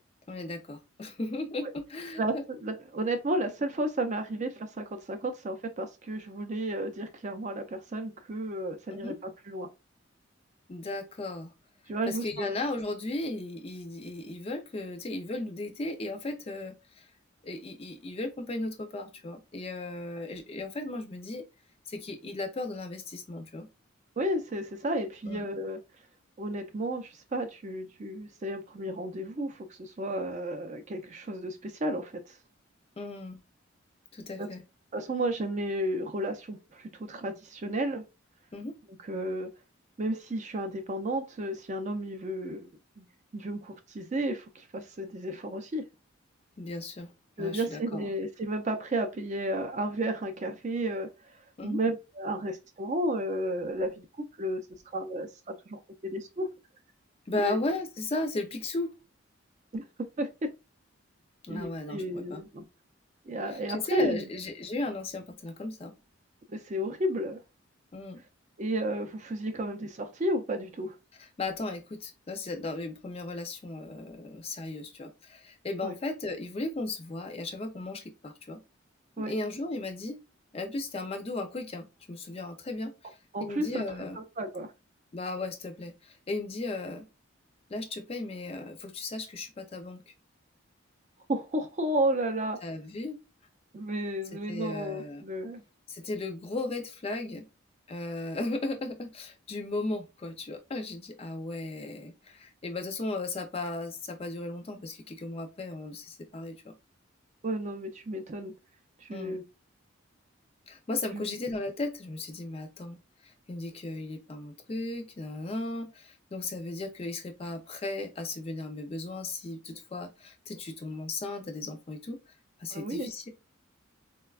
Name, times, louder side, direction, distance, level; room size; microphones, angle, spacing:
voice 1, 0.3-2.4 9.0-9.2 10.7-11.5 12.1-17.1 17.4-21.4 21.9-23.7 25.3-25.5 33.0-33.4 34.1-34.6 38.5-38.7 46.6-47.1 47.4-48.1 51.6-51.8 57.3-58.9 61.4-62.4 63.5-65.9 67.9-68.2 71.2-78.6 79.2-80.2 80.5-84.2 85.1-87.1 87.7-90.0 92.6-93.2 94.5-95.2 95.9-97.5 97.9-106.7 109.1-109.4 110.7-122.2 122.6-123.3, left 2 dB, 30° left, 0.4 m, -36 dB
voice 2, 2.2-9.1 9.5-9.7 11.9-12.6 24.2-25.8 26.4-32.4 34.4-34.5 34.9-38.0 39.0-39.5 40.0-42.7 43.0-43.1 43.3-45.8 47.4-51.1 51.6-54.1 54.4-54.6 54.9-56.5 57.3-57.6 59.7-59.8 60.2-60.3 61.5-62.6 63.3-64.3 66.5-67.4 68.6-70.9 75.8-75.9 79.2-79.3 83.3-83.8 84.2-84.7 91.3-92.6 93.7-95.6 107.4-108.5 109.0-109.4 111.1-111.4 122.7-123.1, right 1 dB, 35° right, 0.4 m, -32 dB
4.0 x 2.2 x 2.3 m
head